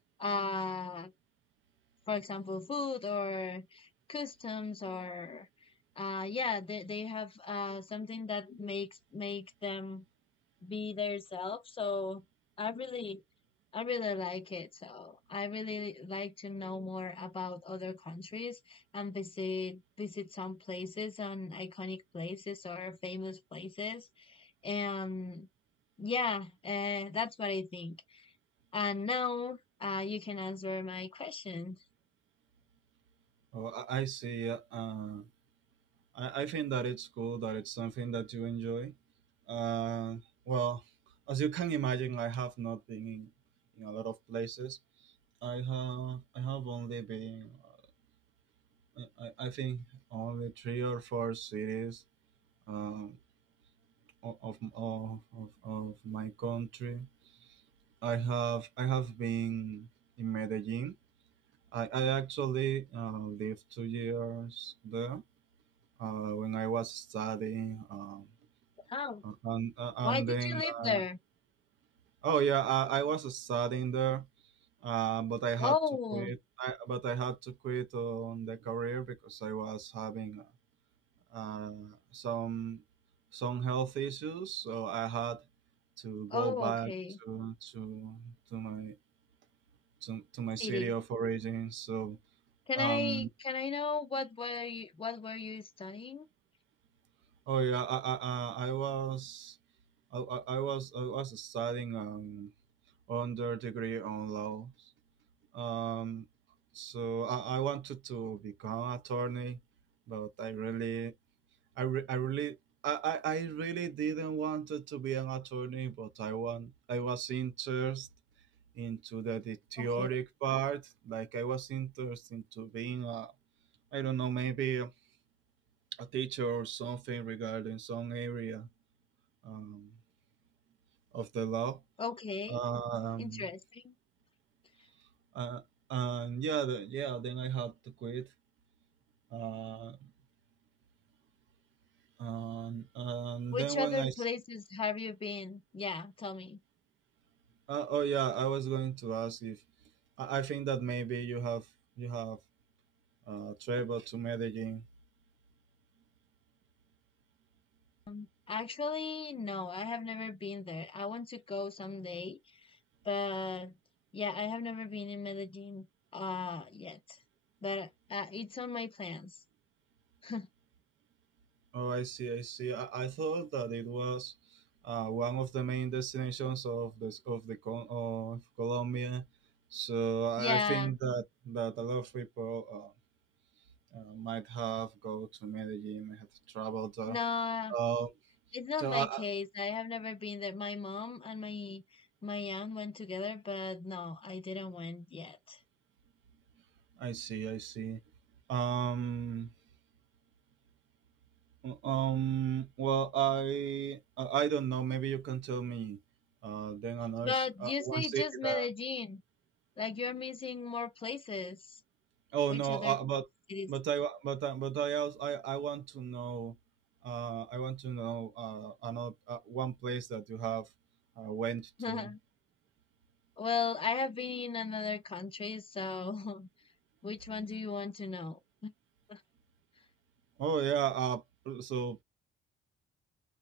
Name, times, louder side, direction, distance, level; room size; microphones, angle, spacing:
voice 1, 0.2-1.1 2.1-5.5 6.0-10.0 10.6-12.2 12.6-13.2 13.7-25.5 26.0-28.3 28.7-31.8 68.9-69.2 70.0-71.2 75.6-76.3 86.3-87.2 90.6-90.9 92.7-96.2 119.8-120.1 132.0-132.6 133.2-133.9 143.5-146.6 158.1-162.4 163.0-163.8 164.1-165.9 166.1-167.2 167.6-169.4 170.2-170.5 180.4-180.9 187.1-187.7 188.5-195.6 207.2-209.2 209.8-211.8 212.5-213.0 213.5-213.7 221.8-222.2 223.4-226.5 227.0-228.7 229.1-229.2, left 4 dB, 25° left, 0.5 m, -37 dB
voice 2, 33.5-35.3 36.1-38.9 39.5-40.2 40.5-40.8 41.3-43.3 43.8-44.8 45.0-45.1 45.4-47.7 49.0-49.8 50.1-52.0 52.7-53.2 54.2-57.1 57.5-57.6 58.0-59.9 60.2-60.9 61.7-65.2 66.0-68.3 69.2-71.0 72.2-74.3 74.8-75.8 76.1-80.5 81.3-82.8 83.3-85.4 86.0-86.9 87.2-88.9 90.0-92.2 92.8-93.3 97.5-99.6 100.1-102.5 103.1-104.9 105.5-106.3 106.7-109.6 110.1-111.1 111.8-112.6 112.8-118.1 118.8-123.3 123.9-124.9 125.9-128.7 129.4-129.9 131.1-131.8 132.5-133.5 135.3-135.6 135.9-138.3 139.3-140.1 142.2-144.1 147.7-149.6 150.2-151.7 152.0-152.4 153.3-154.8 171.7-179.3 179.7-182.9 183.9-187.2 187.7-188.1 188.8-189.2 197.0-198.0 198.5-199.5 201.6-206.0 206.4-208.7 212.3-213.3 213.7-216.5 217.0-220.7 221.2-222.1 230.4-232.0, right 7 dB, 75° right, 0.5 m, -35 dB
3.0 x 2.0 x 2.3 m
cardioid pair, 90°, 20 cm